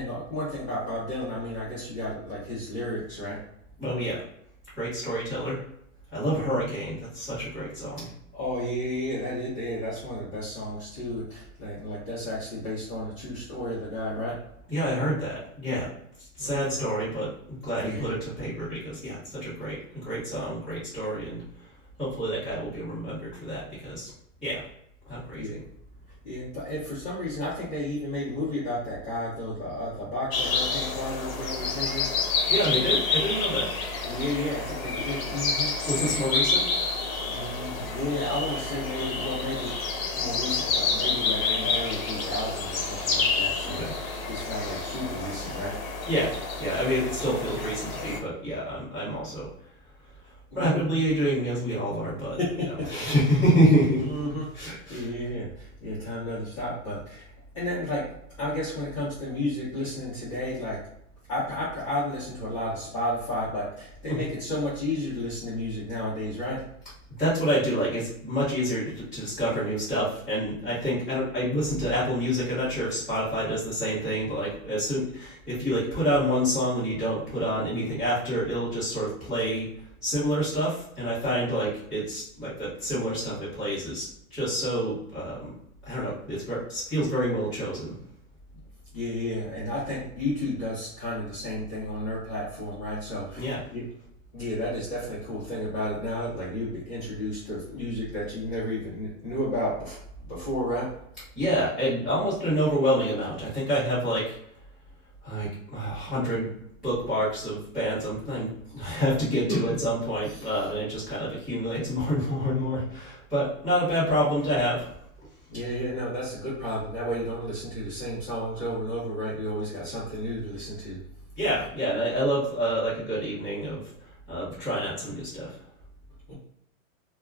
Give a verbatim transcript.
You know, one thing about Bob Dylan, I mean, I guess you got like his lyrics, right? Oh yeah, great storyteller. I love Hurricane. That's such a great song. Oh yeah, yeah, that is, yeah, that's one of the best songs too. Like, like that's actually based on a true story of the guy, right? Yeah, I heard that. Yeah, sad story, but I'm glad he put it to paper because yeah, it's such a great, great song, great story, and hopefully that guy will be remembered for that because yeah, how crazy. Yeah, but and for some reason, I think they even made a movie about that guy, though, the, uh, the boxer. Yeah, they did. I didn't know that. Yeah, yeah, I think they did. Mm-hmm. Was this more recent? Um, yeah, I want to say maybe, well, maybe more recent, like maybe like in the early two thousands or something like that. So okay. It's kind of like super recent, right? Yeah, yeah, I mean, it still feels recent to me, but yeah, I'm, I'm also rapidly aging, as we all are, but, you know. Mm-hmm. Yeah, yeah. Yeah, time doesn't stop. But and then like I guess when it comes to music, listening today, like I I I listen to a lot of Spotify, but they make it so much easier to listen to music nowadays, right? That's what I do. Like it's much easier to, to discover new stuff, and I think I, don't, I listen to Apple Music. I'm not sure if Spotify does the same thing, but like as soon if you like put on one song and you don't put on anything after, it'll just sort of play similar stuff, and I find like it's like the similar stuff it plays is just so. Um, I don't know, it's very, it feels very well chosen. Yeah, yeah, and I think YouTube does kind of the same thing on their platform, right? So yeah, you, yeah, that is definitely a cool thing about it now. Like you've been introduced to music that you never even knew about before, right? Yeah, and almost an overwhelming amount. I think I have like like a hundred bookmarks of bands I'm, I have to get to at some point, uh, and it just kind of accumulates more and more and more. But not a bad problem to have. Yeah, yeah, no, that's a good problem. That way you don't listen to the same songs over and over, right? You always got something new to listen to. Yeah, yeah, I, I love uh, like a good evening of, of trying out some new stuff.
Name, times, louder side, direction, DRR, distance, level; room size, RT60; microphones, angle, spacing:
voice 1, 0.0-3.4 6.3-6.7 8.0-14.4 16.4-16.7 17.7-18.1 25.4-25.6 26.2-32.2 34.0-36.2 37.2-43.9 44.2-45.8 50.5-51.0 52.4-53.1 53.9-57.3 57.5-60.8 61.3-66.7 88.9-93.8 94.3-100.9 108.8-109.0 109.5-109.6 115.5-121.0 126.3-126.4, left 1 dB, 25° left, -11 dB, 0.7 m, -32 dB
voice 2, 3.8-4.2 4.8-5.6 6.1-8.1 14.7-15.9 16.4-21.4 22.0-24.1 24.4-24.6 25.1-25.6 32.5-33.7 35.8-36.6 43.8-43.9 46.1-49.5 50.5-52.4 52.9-54.0 54.5-55.1 64.1-64.3 67.2-79.7 80.0-85.5 85.9-88.0 93.3-93.6 101.3-104.4 105.2-106.5 106.8-114.9 121.4-123.8 124.3-125.6, equal, ahead, -15 dB, 0.9 m, -28 dB
sound 1, 30.3-48.2, left 4 dB, 70° left, 0.8 m, -29 dB
2.3 x 2.1 x 3.2 m, 0.72 s
hypercardioid pair, 170°, 42 cm